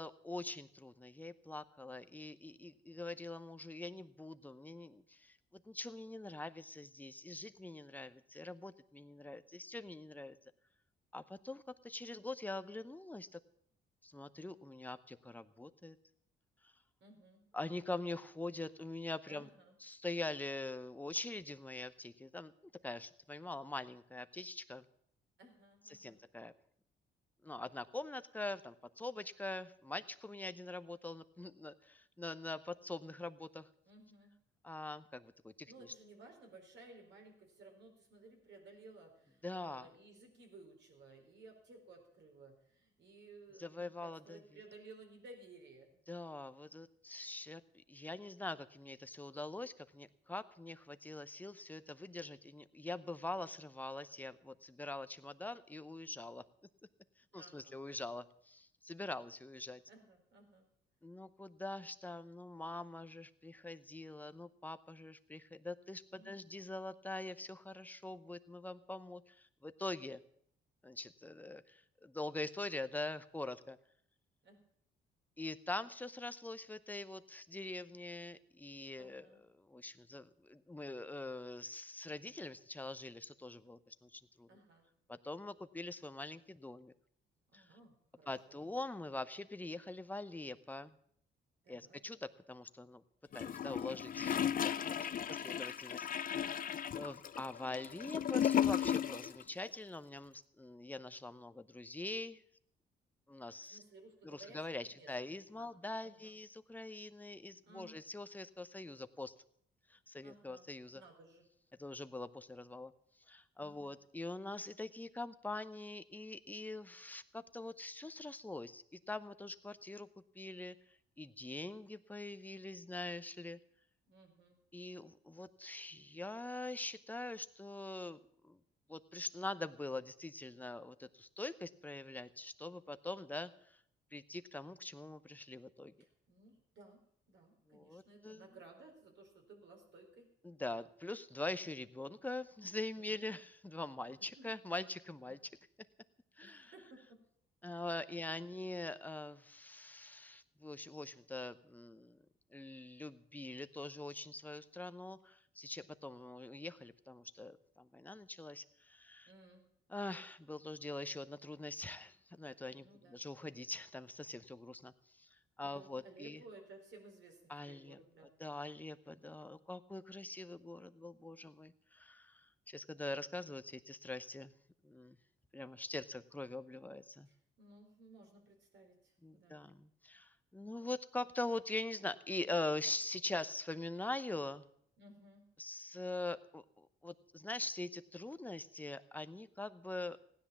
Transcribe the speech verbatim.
Э, очень трудно. Я и плакала, и и и и говорила мужу: "Я не буду, мне не вот ничего мне не нравится здесь, и жить мне не нравится, и работать мне не нравится, и всё мне не нравится". А потом как-то через год я оглянулась, так смотрю, у меня аптека работает. Мгм. Они ко мне ходят, у меня прям Ага. стояли очереди в моей аптеке. Там, ну, такая, чтоб ты понимала, маленькая аптечечка. Ага, Совсем ага. такая, ну, одна комнатка, там подсобочка. Мальчик у меня один работал на на на на подсобных работах. Мгм. А, как бы такой Ну, это же техниш неважно, большая или маленькая, всё равно ты, смотри, преодолела, а, Да. и языки выучила, и аптеку открыла, и, м, так Завоевала сказать, доверие. преодолела недоверие. Да, вот вот ща я не знаю, как и мне это всё удалось, как мне как мне хватило сил всё это выдержать. И не я, бывало, срывалась, я вот собирала чемодан и уезжала. Ну, в смысле, Ага. уезжала, собиралась уезжать. Ага, ага. Ну, куда ж там, ну, мама же ж приходила, ну, папа же ж прихо "Да ты ж Мгм. подожди, золотая, всё хорошо будет, мы вам помо" В итоге, значит, э, долгая история, да, коротко. Ага. И там всё срослось, в этой вот деревне, и, Ага. э, в общем, за мы, э, с родителями сначала жили, что тоже было, конечно, очень трудно. Ага. Потом мы купили свой маленький домик. Ага, А хорошо. потом мы вообще переехали в Алеппо. Я Так. скачу так, потому что, ну, пытаюсь, да, уложить последовательность. Э, а в Алеппо всё вообще было замечательно. У меня, м, с я нашла много друзей. У В нас смысле, русскоговорящих русскоговорящих, да, местных? из Ага, ага. Молдавии, из Украины, из, боже, из Ага. всего Советского Союза, постсоветского Ага, Союза. надо же. Это уже было после развала. Вот. Ага. И у нас и такие компании, и и ф как-то вот всё срослось. И там мы тоже квартиру купили, и деньги появились, знаешь ли. Мгм. И в вот я считаю, что, м, вот приш надо было действительно вот эту стойкость проявлять, чтобы потом, да, прийти к тому, к чему мы пришли в итоге. Ну да, да, Вот, конечно, это э награда за то, что ты была стойкой. Да, плюс два еще ребенка заимели, Мгм. два мальчика, мальчик и мальчик. А, и они, а, в общем в общем-то, м, любили тоже очень свою страну. Сеча потом мы уехали, потому что там война началась. М. Ах, было тоже дело, еще одна трудность. Но это я не Ну буду да. даже уходить, там совсем всё грустно. А, Да, вот и Алеппо- это всем известный тебе город, Алеппо, да. да, Алеппо, да. Какой красивый город был, боже мой. Щас, когда я рассказываю все эти страсти, м, прям аж сердце кровью обливается. Ну, можно представить, да. М-да. Ну, вот как-то вот, я не знаю. И, э, сейчас вспоминаю Мгм. с э, в вот знаешь, все эти трудности, они как бы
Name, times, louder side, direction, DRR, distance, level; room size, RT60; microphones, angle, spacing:
voice 1, 0.0-10.4 11.1-13.4 14.0-16.0 16.6-16.7 17.5-19.5 19.8-22.5 22.8-24.9 25.9-26.5 27.4-33.7 34.6-35.9 39.4-39.9 43.6-44.4 46.1-56.4 57.3-59.8 61.0-70.2 70.8-73.8 75.4-84.5 85.1-86.9 87.5-87.7 88.3-90.9 91.7-93.0 93.3-94.9 95.3-96.7 96.9-102.4 103.3-103.8 104.2-109.3 109.9-111.0 111.8-112.9 113.3-120.1 120.3-120.8 121.2-123.6 124.7-128.6 128.9-133.8 134.1-135.9 137.7-138.5 140.4-145.4 146.4-146.7 147.6-152.2 152.5-159.3 159.9-166.4 167.5-168.0 168.4-174.5 174.8-175.2 175.5-177.3 179.2-184.7 185.6-190.3, left 2 dB, 10° left, 12 dB, 0.8 m, -44 dB
voice 2, 17.0-17.5 19.3-19.8 25.4-26.2 33.8-34.3 35.6-45.9 57.3-57.8 59.9-60.7 66.1-66.5 74.4-74.7 79.0-79.4 84.5-84.9 87.5-88.7 91.6-92.0 94.7-95.1 103.6-105.1 105.5-105.7 106.0-106.4 107.6-108.0 110.2-110.7 110.9-111.5 113.6-114.0 124.1-124.6 136.0-137.0 137.3-140.3 143.0-143.3 144.3-144.5 145.3-145.4 146.4-147.2 147.7-148.5 159.3-159.6 162.7-163.2 165.6-168.3 177.3-179.6 185.0-185.5, right 2 dB, 65° right, 2 dB, 4.5 m, -58 dB
Gurgling / Toilet flush, 93.3-99.4 99.7-99.8, left 9 dB, 45° left, 0.6 m, -35 dB
15.5 x 10.0 x 7.2 m, 0.69 s
cardioid pair, 90°, 20 cm